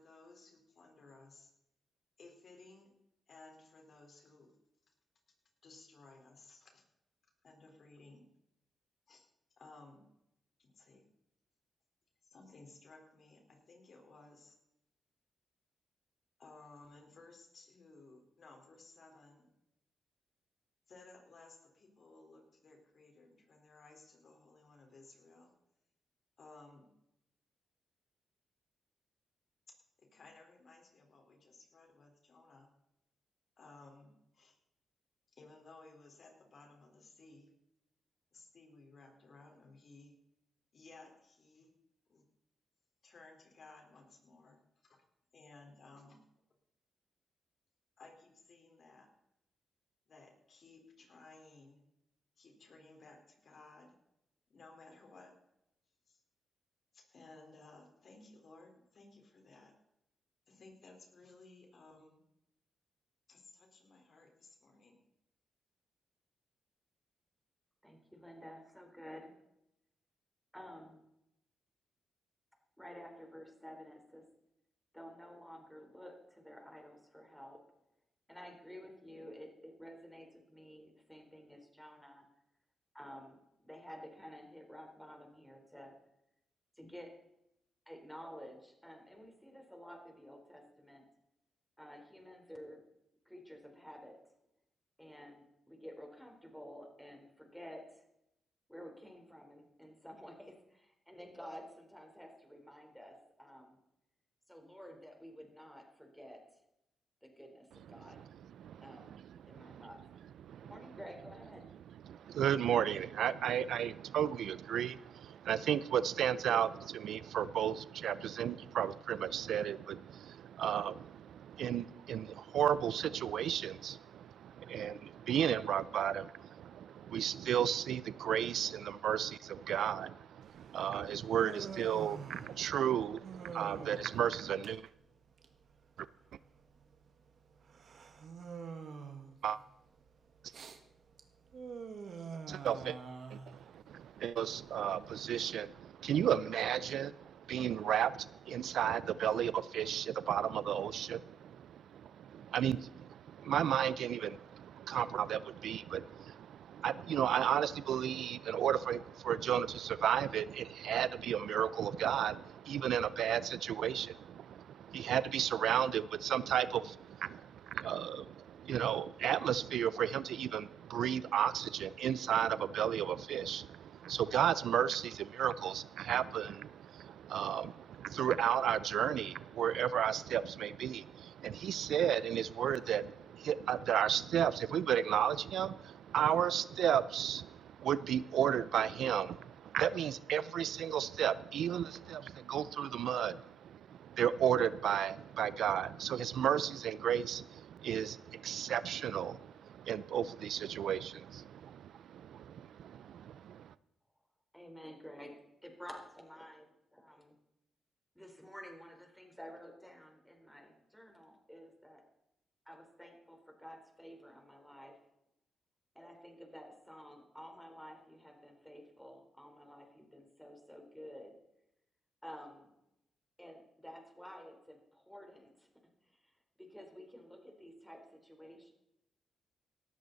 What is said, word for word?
those who plunder us, a fitting end for those who destroy us. End of reading. Um, let's see. Something struck me. I think it was um, in verse two, no, verse seven. Then at last the people will look to their Creator and turn their eyes to the Holy One of Israel. Um, it kind of reminds me of what we just read with Jonah. Um, even though he was at the bottom of the sea, the seaweed wrapped around him, he, yet he turned to God once more. And um, I keep seeing that. that keep trying, keep turning back to God, no matter what. And uh, thank you, Lord. Thank you for that. I think that's really, um, that's touching my heart this morning. Thank you, Linda. So good. Um, right after verse seven, it says, they'll no longer look to their idols for help. And I agree with you. It, it resonates with me, the same thing as Jonah. Um, they had to kind of hit rock bottom here to, to get acknowledged. Um, and we see this a lot through the Old Testament. Uh, humans are creatures of habit. And we get real comfortable and forget where we came from in, in some ways. And then God sometimes has to remind us. Um, so, Lord, that we would not forget the goodness of God um, in our lives. Morning, Greg, go ahead. Good morning. I, I, I totally agree. And I think what stands out to me for both chapters, and you probably pretty much said it, but uh, in in horrible situations and being in rock bottom, we still see the grace and the mercies of God. Uh, his word is still true, uh, that his mercies are new. In this uh, position, can you imagine being wrapped inside the belly of a fish at the bottom of the ocean? I mean, my mind can't even comprehend how that would be. But I, you know, I honestly believe in order for for Jonah to survive it, it had to be a miracle of God, even in a bad situation. He had to be surrounded with some type of uh, you know, atmosphere for him to even breathe oxygen inside of a belly of a fish. So God's mercies and miracles happen um, throughout our journey, wherever our steps may be. And he said in his word that, he, uh, that our steps, if we would acknowledge him, our steps would be ordered by him. That means every single step, even the steps that go through the mud, they're ordered by, by God. So his mercies and grace is exceptional in both of these situations. Amen, Greg. It brought to mind um, this morning, one of the things I wrote down in my journal is that I was thankful for God's favor on my life. And I think of that song, all my life you have been faithful, all my life you've been so, so good. Um, and that's why it's important because we can look at these type situations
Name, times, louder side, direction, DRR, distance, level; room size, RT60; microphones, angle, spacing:
voice 1, 0.0-1.5 2.2-2.9 3.3-4.5 5.6-6.8 7.4-8.2 9.1-9.3 9.6-10.0 10.6-11.1 12.3-14.6 16.4-19.5 20.9-25.5 26.4-26.9 30.0-32.7 33.6-34.6 35.3-37.5 38.3-40.1 40.7-41.7 42.1-42.2 43.0-45.0 45.3-46.2 48.0-49.1 50.1-51.8 52.4-53.9 54.5-55.3 56.1-56.2 56.9-59.7 60.5-62.2 63.3-65.0, left 3 dB, 55° left, 2 dB, 4.2 m, -58 dB
voice 2, 67.8-69.3 70.5-71.0 72.8-74.2 74.9-77.6 78.3-82.3 82.9-83.4 83.6-86.0 86.8-87.1 87.9-91.0 91.8-92.8 93.3-94.2 95.0-98.0 98.7-103.8 104.5-106.4 107.2-108.2 108.8-109.2 109.5-110.0 110.6-111.7 204.5-207.4 208.1-212.0 212.7-215.0 215.9-221.4 222.2-222.7 223.4-225.7 226.0-226.3 226.6-228.7, equal, 5° left, 3 dB, 3.9 m, -52 dB
voice 3, 109.5-109.8 110.4-110.7 112.1-134.8 139.4-139.6 142.5-143.0 143.3-203.7, right 9 dB, 80° right, 18 dB, 0.5 m, -33 dB
Human voice, 130.4-145.6, right 5 dB, 60° right, 1.6 m, -48 dB
17.5 x 13.5 x 4.1 m, 0.82 s
cardioid pair, 75°, 0 cm